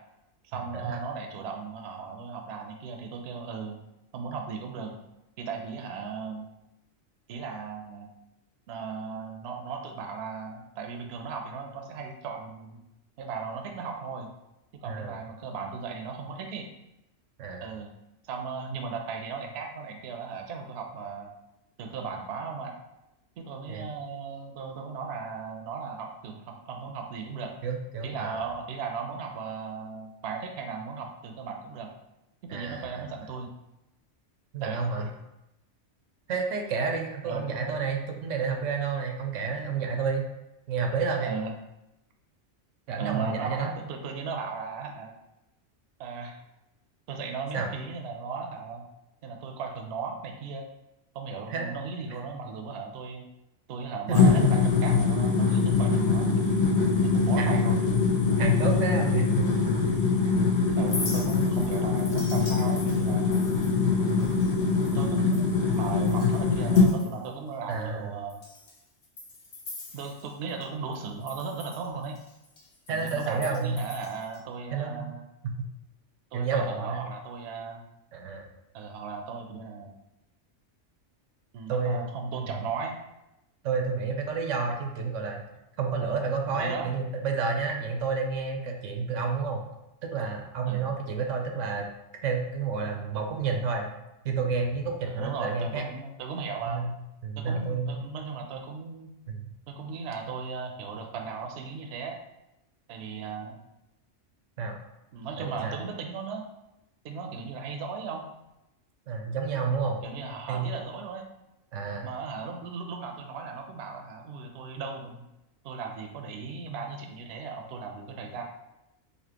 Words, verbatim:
Xong hả nó lại chủ động hỏi tôi học đàn này kia thì tôi kêu ừ tôi muốn học gì cũng được. Thì tại vì hả ý là ờ, nó nó tự bảo là tại vì bình thường nó học thì nó nó sẽ hay chọn cái bài mà nó thích nó học thôi, chứ còn cái bài À, mà cơ bản tôi dạy thì nó không có thích ý. à, Ừ. Xong ờ, nhưng mà đợt này thì nó lại khác, nó lại kêu là hả chắc là tôi học ờ, từ cơ bản quá không ạ, chứ tôi mới ờ, ừ. tôi, tôi mới nói là nó là học từ học học muốn học gì cũng được. kiểu kiểu ý là à, ý là nó muốn học ờ, bài thích hay là muốn học từ cơ bản cũng được, chứ tự nhiên nó quay ra nó giận à tôi. đàn ông hả? Thế thế kể đi, tôi ông dạy tôi này, tôi cũng đang định học piano này, ông kể ông dạy tôi đi, nghe hợp lý hơn em, Ừ. rảnh đâu mà Ờ, dạy cho nó nó. tự, tự, tự nhiên nó bảo là à, tôi dạy nó miễn phí Sao? nên là nó hả, nên là tôi coi thường nó này kia, không hiểu Thế nó nghĩ gì luôn đó, mặc dù hả tôi tôi hả mở hết bài tập khác mà nó nó nghĩ tôi coi thường nó thì, thì cũng bó tay rồi. ăn tốt thế không? Ừ, tôi cũng không hiểu là tại tại sao, tại vì là tôi cũng hỏi học nó này kia, nó lúc nào tôi cũng làm đều À, ờ, tôi, tôi nghĩ là tôi cũng đối xử nó rất rất là tốt luôn đấy, thế nó thì xử nó xử bảo là nó nghĩ không? là à, tôi Thế nó ờ, em tôi giáo coi thường nó, họ. hoặc là tôi ờ, À, ờ, hoặc là tôi cũng là ừ, không tôi không tôn trọng nó ấy. tôi tôi nghĩ phải có lý do chứ, kiểu gọi là không có lửa phải có khói Ừ á. Kiểu đó. như bây giờ nhá, dạng tôi đang nghe cái chuyện từ ông đúng không, tức là ông đang Ừ. nói cái chuyện với tôi, tức là theo cái gọi là một góc nhìn thôi, khi tôi nghe với góc nhìn Ừ, của đúng nó rồi, lại tôi nghe khác. cũng tôi cũng hiểu mà. Nên, ừ, tôi nên là cũng tôi tôi, nói chung là tôi cũng ừ, tôi cũng nghĩ là tôi ờ, hiểu được phần nào nó suy nghĩ như thế, tại vì ờ, sao nói tại chung vì là tôi cũng biết sao? tính nó nữa, tính nó kiểu như là hay dỗi không, À, giống như ông đúng không? kiểu như là hở tí Thì là dỗi luôn đấy. Mà à, hả, lúc, lúc lúc nào tôi nói là nó cũng bảo là hả, ui tôi đâu, tôi làm gì có để ý bao nhiêu chuyện như thế à, tôi làm gì có thời gian.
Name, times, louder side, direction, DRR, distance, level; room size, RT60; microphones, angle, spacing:
voice 1, 0.4-3.8 4.1-5.0 5.4-6.5 7.3-8.1 8.7-12.8 13.2-14.3 14.7-16.7 17.6-17.9 18.2-21.3 21.8-22.7 23.4-27.5 28.0-31.9 32.4-33.5 34.6-35.1 37.2-37.4 41.2-41.5 43.0-45.1 46.0-46.4 47.1-48.8 49.2-50.7 51.1-53.2 53.7-56.6 57.0-57.8 60.8-63.3 64.0-68.4 69.9-72.2 72.9-75.2 76.3-77.8 78.7-80.0 81.5-83.0 86.5-86.9 90.7-90.9 95.1-96.8 97.4-99.1 99.7-102.2 102.9-103.6 105.1-106.5 107.0-108.2 110.0-111.2 112.0-115.3 115.6-118.4, right 5 dB, 65° right, 3 dB, 0.7 m, -37 dB
voice 2, 14.8-15.2 17.4-17.7 23.7-23.9 27.6-28.4 32.5-33.0 34.5-35.1 36.3-40.3 40.7-41.3 42.9-43.7 47.5-47.7 51.5-51.7 54.1-54.3 57.4-57.5 58.4-59.5 67.7-68.2 72.9-73.9 74.7-75.1 75.4-75.6 76.3-77.1 78.1-78.5 81.7-82.0 82.5-82.6 83.6-85.4 85.8-89.6 90.0-91.9 92.2-93.8 94.2-95.8 96.7-97.0 97.2-98.0 99.3-99.5 104.6-104.8 105.4-105.8 109.1-110.0 110.5-110.8 111.7-112.1, right 5 dB, 85° right, 3 dB, 0.9 m, -30 dB
sound 1, 54.1-66.9, left 4 dB, 65° left, 1.1 m, -23 dB
Chink clink, 60.7-66.4 66.7-67.3 67.7-67.8 68.3-70.7 70.9-74.4, left 2 dB, 45° left, 0.5 m, -42 dB
4.2 x 2.7 x 2.8 m, 0.91 s
omnidirectional pair, 1.3 m